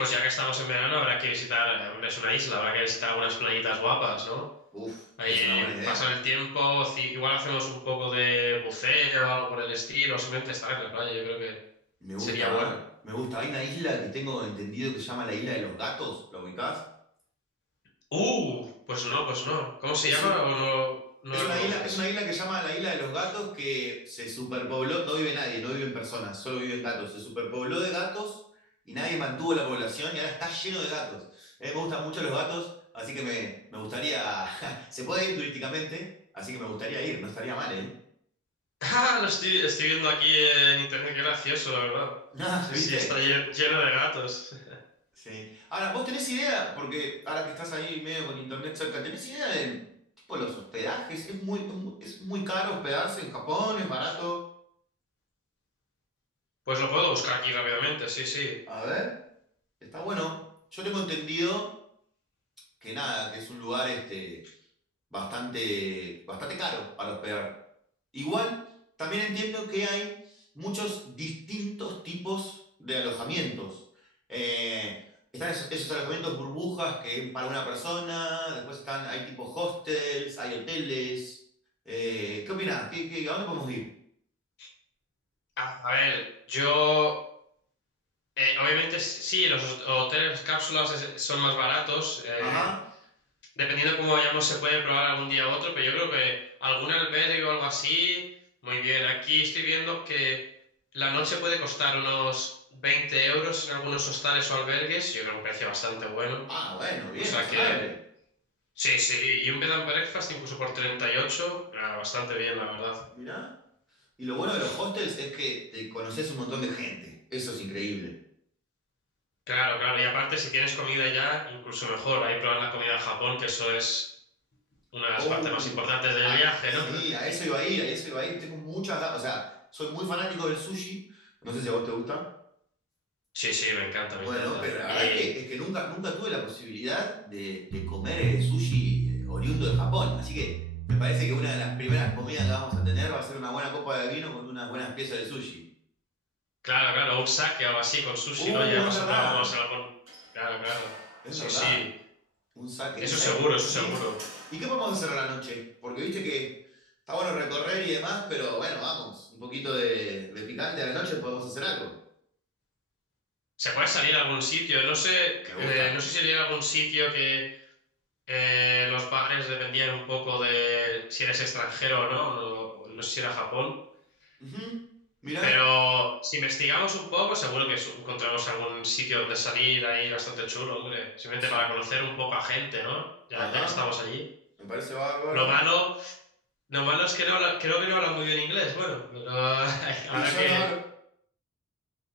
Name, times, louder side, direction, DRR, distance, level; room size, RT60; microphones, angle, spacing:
voice 1, 0.0-4.4 5.2-11.5 12.2-12.7 18.1-21.0 21.2-22.0 38.8-42.1 42.7-44.7 56.7-58.6 84.6-84.7 85.6-86.2 86.5-87.1 88.4-92.7 93.6-96.3 96.6-98.2 98.6-100.4 100.9-106.4 107.2-107.8 108.8-113.0 114.6-114.8 119.5-124.0 124.9-127.0 133.3-135.3 146.6-149.9 150.3-150.9 151.3-151.9 153.0-154.1 163.6-167.4 168.3-173.7 175.4-184.2 185.3-186.1 186.7-190.6, left 2 dB, 60° left, 0 dB, 0.5 m, -27 dB
voice 2, 4.7-6.0 12.0-12.8 13.0-16.8 20.0-20.3 21.3-28.4 28.9-32.7 32.9-36.1 36.3-37.9 42.3-43.1 45.2-49.8 50.3-54.4 58.7-59.2 59.9-60.4 60.7-61.7 62.8-64.4 65.1-67.5 68.1-68.6 69.0-73.8 74.3-75.0 75.3-81.4 81.9-83.9 92.4-92.8 106.5-107.9 113.1-113.5 114.2-118.1 125.2-125.7 126.2-126.4 126.7-132.3 134.2-140.5 140.9-145.6 148.4-149.5 151.2-151.8 152.6-154.0 154.5-156.5 157.1-161.9 165.5-165.9 174.4-174.8 175.2-175.6 181.4-181.5 183.3-183.8 184.6-185.5 190.1-190.7, equal, ahead, -5 dB, 0.7 m, -32 dB
sound 1, 137.7-143.0, right 4 dB, 60° right, 0.3 m, -28 dB
sound 2, 150.1-151.8 153.2-155.2, equal, 85° right, 0.8 m, -46 dB
2.5 x 2.1 x 2.5 m, 0.67 s
head